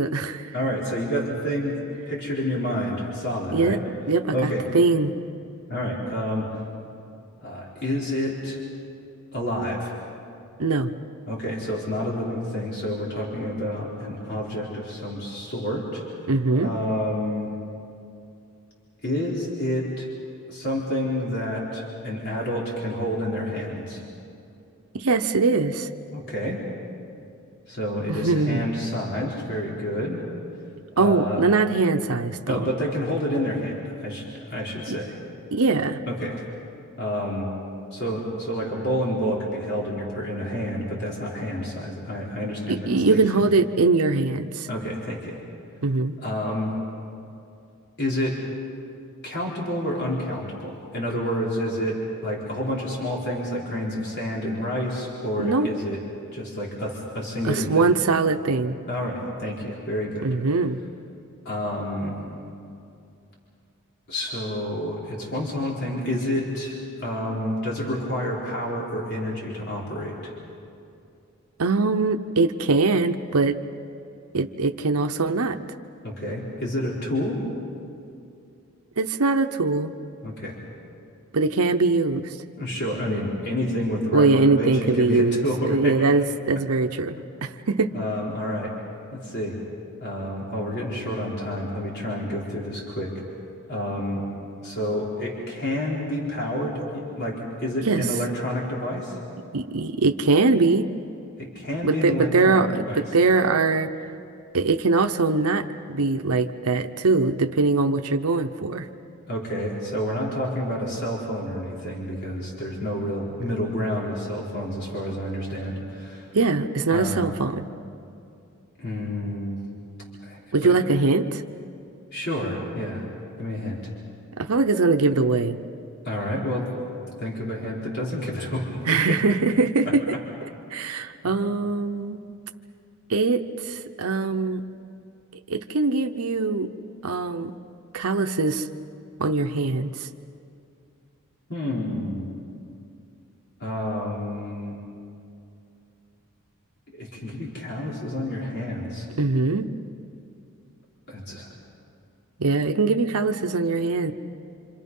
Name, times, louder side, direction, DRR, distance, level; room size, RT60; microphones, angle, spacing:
voice 1, 0.0-0.5 3.5-3.8 4.1-5.1 10.6-10.9 16.3-16.7 24.9-25.9 28.1-28.7 31.0-32.7 34.9-35.0 35.5-36.0 42.7-44.7 45.8-46.2 55.4-55.7 57.4-58.8 60.2-60.8 71.6-73.6 74.3-75.6 79.0-79.9 81.3-82.4 84.1-87.2 87.4-87.9 97.8-98.1 99.5-100.9 101.8-103.9 104.5-108.9 116.3-117.6 120.5-121.4 124.4-125.6 128.9-130.0 130.7-132.2 133.1-134.6 135.5-136.7 137.0-137.5 137.9-138.7 139.2-140.1 149.2-149.7 152.4-154.1, right 3 dB, 80° right, 6 dB, 0.8 m, -22 dB
voice 2, 0.5-1.8 2.1-3.8 4.3-4.7 5.7-6.5 7.4-8.6 9.3-9.9 11.3-16.0 16.5-17.6 19.0-20.1 20.5-24.0 26.1-26.6 27.7-30.2 30.9-31.4 32.5-35.2 36.1-36.4 37.0-37.5 37.9-43.4 44.7-45.4 46.2-46.7 48.0-48.4 49.2-56.0 56.3-57.9 58.9-60.3 61.4-62.2 64.1-70.3 76.0-77.4 80.2-80.6 82.6-86.1 87.9-88.7 89.1-89.6 90.0-93.2 93.7-94.2 94.6-99.2 101.4-103.0 109.3-116.3 116.9-117.3 118.8-119.6 120.2-120.8 122.1-123.0 123.4-123.8 126.0-126.7 127.2-129.2 129.8-129.9 141.5-142.3 143.6-144.8 146.9-149.1 151.1-151.5, equal, 50° left, -4 dB, 4.2 m, -29 dB
28.0 x 26.5 x 5.5 m, 2.6 s
head